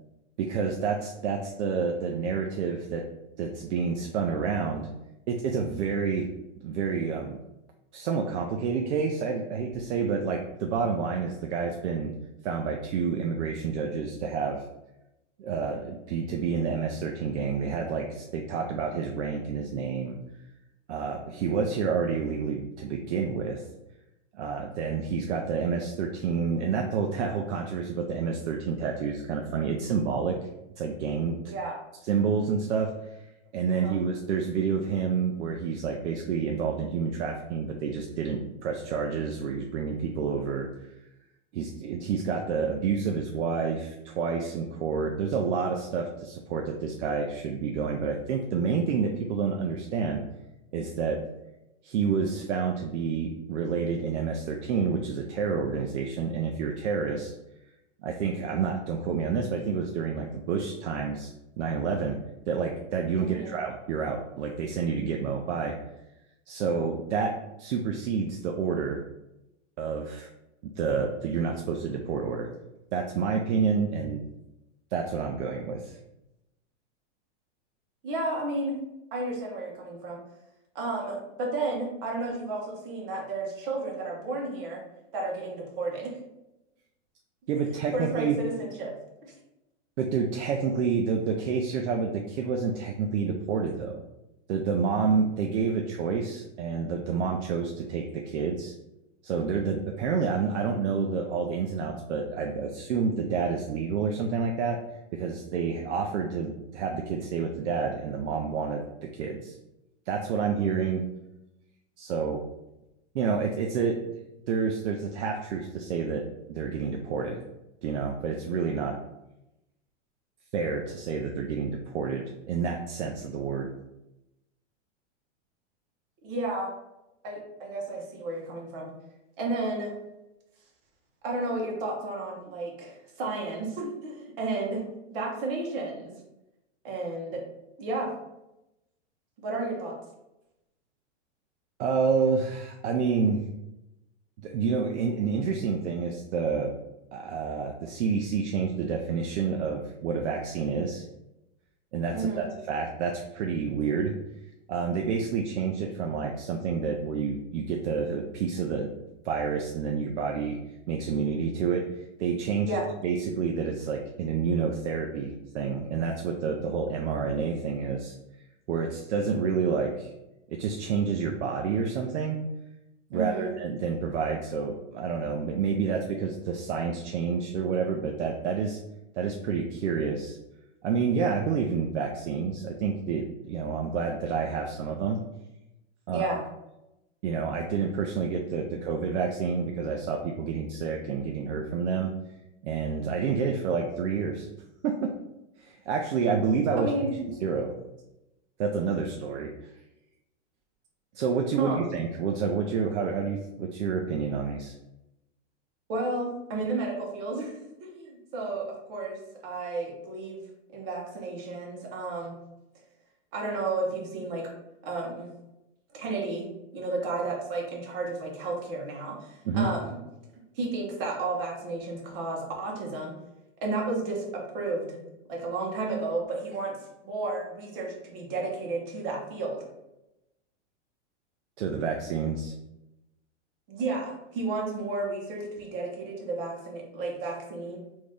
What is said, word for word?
because that's that's the the narrative that that's being spun around. It's it's a very very um, somewhat complicated case. I, I hate to say, but like the bottom line is the guy's been found by two immigration judges to have uh, be, to be in the M S thirteen gang. They had like they talked about his rank and his name. Uh, he was here already illegally to begin with. Uh, then he's got the M S thirteen, and that whole that whole controversy about the M S thirteen tattoos is kind of funny. It's symbolic. It's like gang yeah. symbols and stuff. And then he was, there's a video of him where he's like basically involved in human trafficking, but they just didn't press charges, where he's bringing people over. He's he's got the abuse of his wife twice in court. There's a lot of stuff to support that this guy should be going. But I think the main thing that people don't understand is that he was found to be related in M S thirteen, which is a terror organization. And if you're a terrorist, I think, I'm not, don't quote me on this, but I think it was during like the Bush times, nine eleven, that like, that you don't get a trial, you're out. Like they send you to Gitmo, bye. So that supersedes the order of the, the you're not supposed to deport order. That's my opinion, and that's what I'm going with. Yeah, I mean, I understand where you're coming from. Um, but then, I don't know if you've also seen that there's children that are born here that are getting deported. Yeah, but technically, citizenship. But they're technically, the, the case you're talking about, the kid wasn't technically deported though. The, the mom, they gave a choice, and the, the mom chose to take the kids. So they're the, apparently, I'm, I don't know the, all the ins and outs, but I assume the dad is legal or something like that, because they offered to have the kids stay with the dad, and the mom wanted the kids. That's what I'm hearing. So, you know, it, it's a, there's there's a half truth to say that they're getting deported, you know, but it's really not fair to say that they're getting deported in that sense of the word. Yeah, I, I guess I see where you're coming from. And then, I don't know what your thoughts are on like science and vaccinations. And yeah, what are your thoughts? Uh, I mean, you know, in, an interesting thing is the uh, the C D C changed the definition of what a vaccine is, and that's mm-hmm. a, that's a fact. That's pretty weird. Um, they basically changed it from like something that where you you get the piece of the virus and then your body makes immunity to it. They changed yeah. it basically that it's like an immunotherapy thing, and that's what the the whole mRNA thing is, where it doesn't really like it just changes your body or something. Rather than, than provide. So I don't know, maybe that's because the science changed or whatever, but that that is that is pretty curious. I mean, yeah, I believe in vaccines. I think that, you know, I'm glad that I have some of them. Um, yeah. You know, I didn't personally get the, the COVID vaccine because I saw people getting sick and getting hurt from them. And I didn't get it for like three years. Actually, I believe I was patient zero. That's another story. So what's your, what do you think? What's like, what's your, how, how do you, what's your opinion on these? Well, I'm in the medical field. So of course I believe in vaccinations. Um, I don't know if you've seen like, um, Kennedy, you know, the guy that's like in charge of like healthcare now. Mm-hmm. Um, he thinks that all vaccinations cause autism, and that was just approved like a long time ago, but he wants more research to be dedicated to that field. To the vaccines. Yeah, he wants more research to be dedicated to the vaccine, like vaccine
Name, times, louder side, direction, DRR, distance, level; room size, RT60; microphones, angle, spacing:
voice 1, 0.4-3.0 3.4-4.9 5.3-6.3 6.6-7.4 7.9-12.1 12.4-14.7 15.4-20.2 20.9-23.6 24.3-30.4 30.8-31.4 32.0-32.9 33.5-40.9 41.5-50.2 50.7-51.2 51.8-57.3 58.0-61.3 61.6-62.2 62.5-65.7 66.5-67.3 67.6-69.0 69.8-70.3 70.6-72.5 72.9-74.3 74.9-76.0 87.5-88.4 90.0-94.0 94.5-98.7 99.2-104.8 105.1-109.6 110.1-111.0 112.0-112.4 113.1-114.0 114.5-117.4 117.8-119.0 120.5-123.7 141.8-143.4 144.4-146.7 147.1-151.0 151.9-154.1 154.7-158.9 159.2-160.6 160.9-162.7 163.0-168.1 168.7-170.1 170.5-172.4 173.1-178.8 179.2-180.4 180.8-185.2 186.1-186.3 187.2-192.1 192.6-194.5 194.8-195.1 195.6-196.9 197.4-197.7 198.6-199.7 201.1-204.7 219.4-219.7 231.6-232.5, right 5 dB, 70° right, 2 dB, 0.6 m, -29 dB
voice 2, 31.4-31.8 33.7-34.0 63.2-63.6 78.0-78.8 79.1-80.2 80.7-84.8 85.1-86.2 87.9-88.9 89.2-89.3 126.2-126.7 127.2-128.9 129.4-130.0 131.2-136.1 136.8-137.4 137.8-138.1 139.4-140.0 152.1-152.5 162.6-162.9 173.1-173.5 186.1-186.4 196.8-197.3 201.6-201.8 205.9-210.4 210.7-212.3 213.3-214.5 214.8-215.3 215.9-220.0 220.6-223.1 223.6-225.0 225.3-226.8 227.0-229.6 233.7-237.8, right 2 dB, 50° right, -1 dB, 1.2 m, -32 dB
3.1 x 2.7 x 3.6 m, 0.91 s
hypercardioid pair, 130°, 36 cm